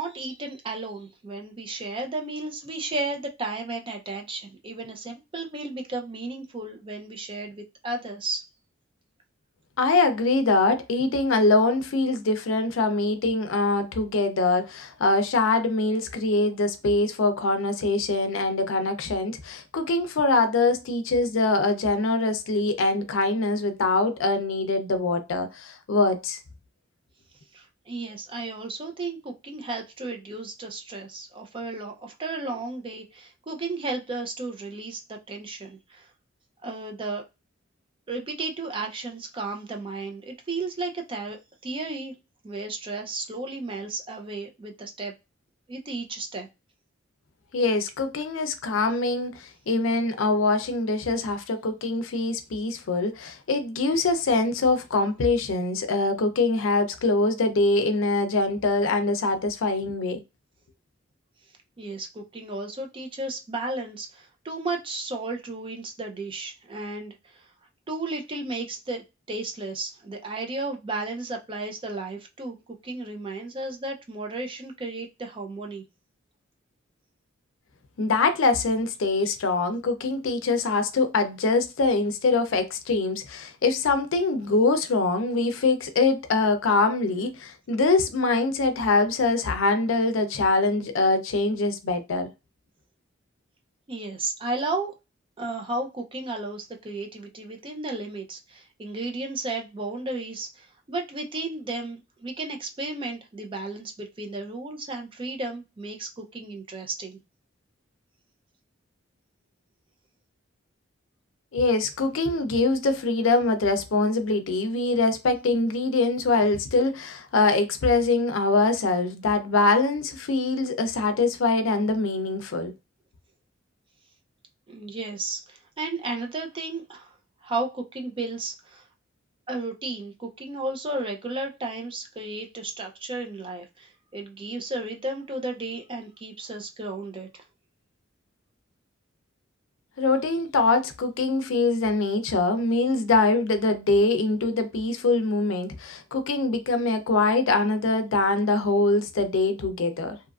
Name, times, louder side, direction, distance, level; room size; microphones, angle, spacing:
voice 1, 0.0-8.4 27.5-36.1 36.6-37.2 38.1-42.1 42.4-45.1 45.7-46.5 61.8-67.5 67.9-72.6 72.8-75.8 93.9-94.9 95.4-107.2 124.7-127.1 127.4-128.8 129.5-137.4, right 2 dB, 25° right, 0.4 m, -33 dB
voice 2, 9.8-26.4 47.5-60.2 78.0-92.3 111.5-122.7 140.0-150.2, left 3 dB, 75° left, 0.5 m, -23 dB
2.8 x 2.4 x 2.3 m
head